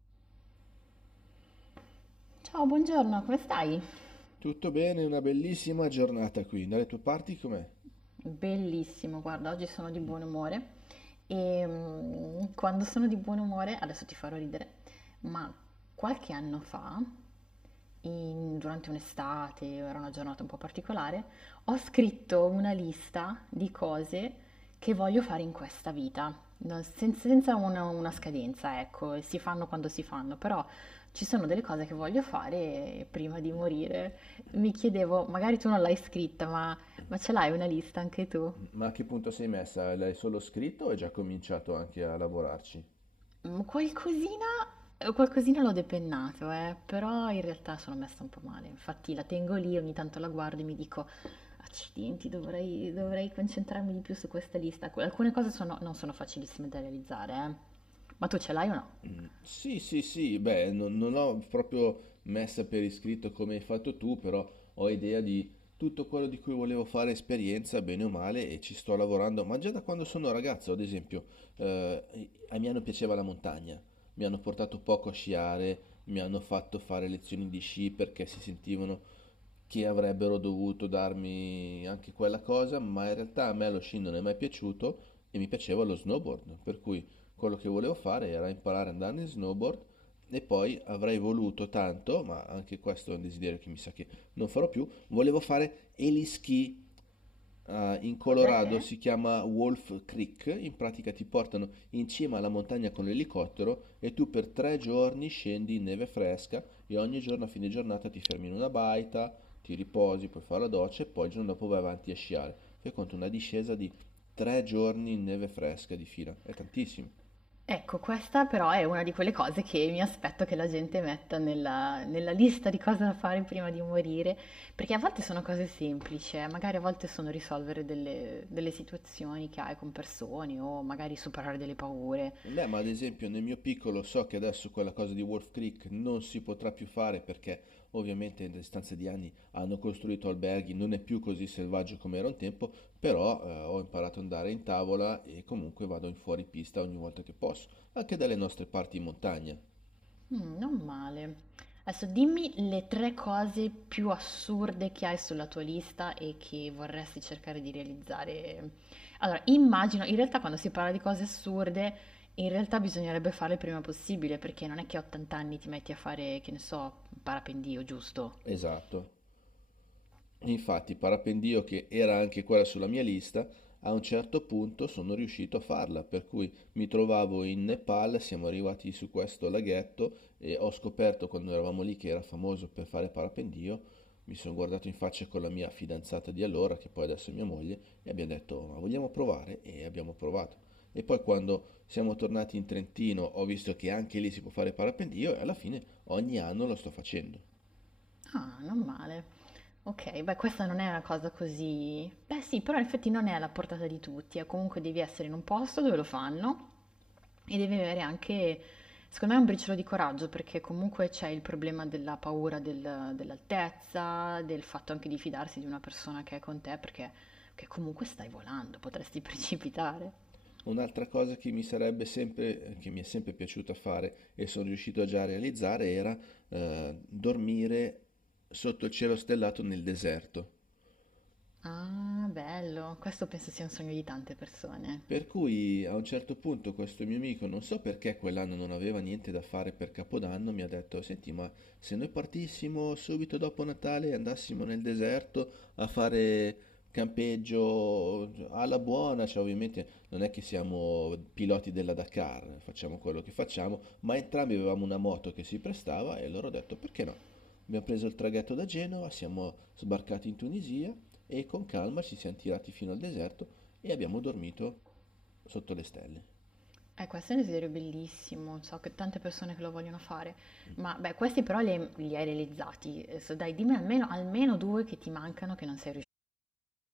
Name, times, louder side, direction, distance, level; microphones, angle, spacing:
voice 1, 2.4-4.3 8.2-15.6 16.0-17.2 18.0-24.4 24.8-38.7 43.4-57.7 58.2-59.0 98.3-98.8 117.7-132.9 150.3-151.4 151.9-168.4 168.6-168.8 198.3-206.7 207.5-220.2 231.6-235.1 257.1-257.2 267.0-276.0, equal, ahead, 3.5 m, -34 dB
voice 2, 4.4-7.7 9.3-9.4 10.0-10.1 20.1-20.2 33.5-33.6 34.5-34.6 37.0-37.2 38.6-42.8 53.0-53.1 59.0-65.5 65.8-73.8 74.2-79.3 79.7-87.1 87.4-89.8 90.3-96.8 97.7-112.6 112.8-114.0 114.4-117.1 132.4-149.6 168.4-169.1 170.4-190.6 190.9-197.4 220.7-228.0 228.5-230.5 235.1-257.2 257.7-261.0 261.3-263.5 263.8-264.8 265.5-266.2 270.7-270.8 275.3-275.4, left 2 dB, 20° left, 3.3 m, -34 dB
supercardioid pair, 65°, 43 cm